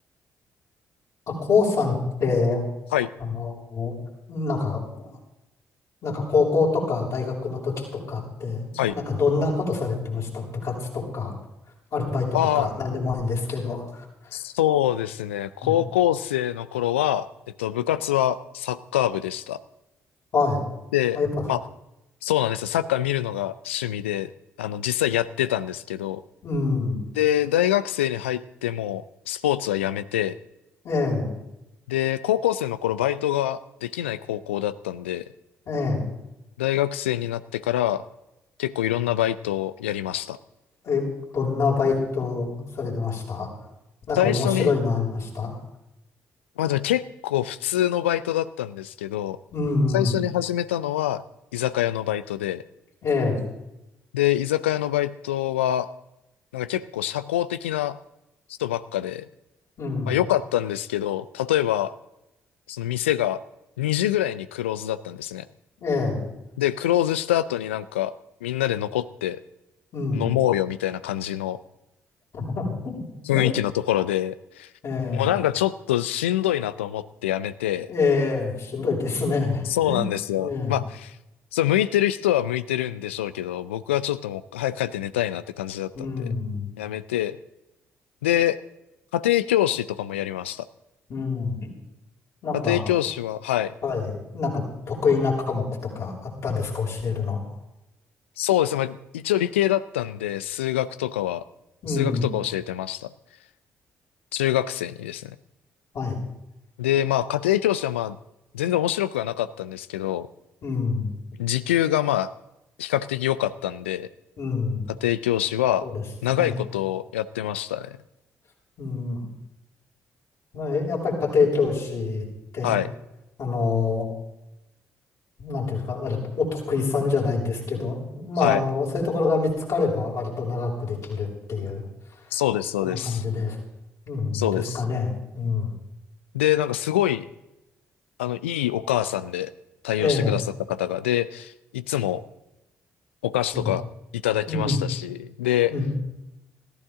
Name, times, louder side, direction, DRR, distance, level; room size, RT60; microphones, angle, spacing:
voice 1, 1.3-2.6 3.2-3.9 4.3-4.8 5.1-5.2 6.0-11.3 11.9-12.3 12.5-14.0 15.6-15.7 20.3-20.6 21.1-21.4 26.4-27.0 30.8-31.3 35.7-36.1 40.8-41.1 41.3-43.5 44.1-45.5 49.5-50.2 53.0-53.4 59.8-60.2 65.8-66.2 69.9-70.3 72.3-73.5 74.8-75.3 77.9-80.0 80.4-80.8 85.9-86.7 91.1-91.7 92.4-92.9 93.8-97.4 101.8-102.3 105.9-106.2 110.6-111.1 114.4-114.8 115.8-116.0 116.3-116.5 118.8-119.3 120.5-122.3 122.5-122.8 123.4-124.1 125.4-131.8 132.8-133.6 134.1-135.8 140.0-140.3 143.5-143.7 144.5-144.8 145.7-145.9, left 4 dB, 60° left, -3 dB, 5.9 m, -26 dB
voice 2, 12.3-12.7 14.3-17.3 17.6-19.6 20.9-21.2 21.5-21.6 22.2-24.3 24.6-26.2 27.2-30.3 31.9-35.3 36.6-38.0 38.6-40.4 44.1-44.7 46.6-49.4 49.9-51.2 51.5-52.6 54.1-55.9 56.5-58.0 58.6-59.3 60.1-61.9 62.7-63.4 63.8-65.4 66.6-68.1 68.4-69.4 70.1-71.6 73.3-74.7 75.1-77.9 79.7-81.1 81.5-86.3 86.8-87.4 88.2-88.6 89.1-90.7 92.5-93.7 98.4-101.4 101.9-103.1 104.3-105.4 106.8-108.2 108.5-110.3 111.4-112.3 112.8-114.1 115.0-115.8 116.2-118.0 122.6-122.9 128.4-128.6 132.3-133.2 134.3-134.8 136.3-137.3 138.2-139.5 139.8-140.4 140.7-142.2 143.2-143.8 144.2-145.7, left 12 dB, 85° left, 15 dB, 0.5 m, -25 dB
20.5 x 14.5 x 3.7 m, 0.92 s
hypercardioid pair, 45°, 6 cm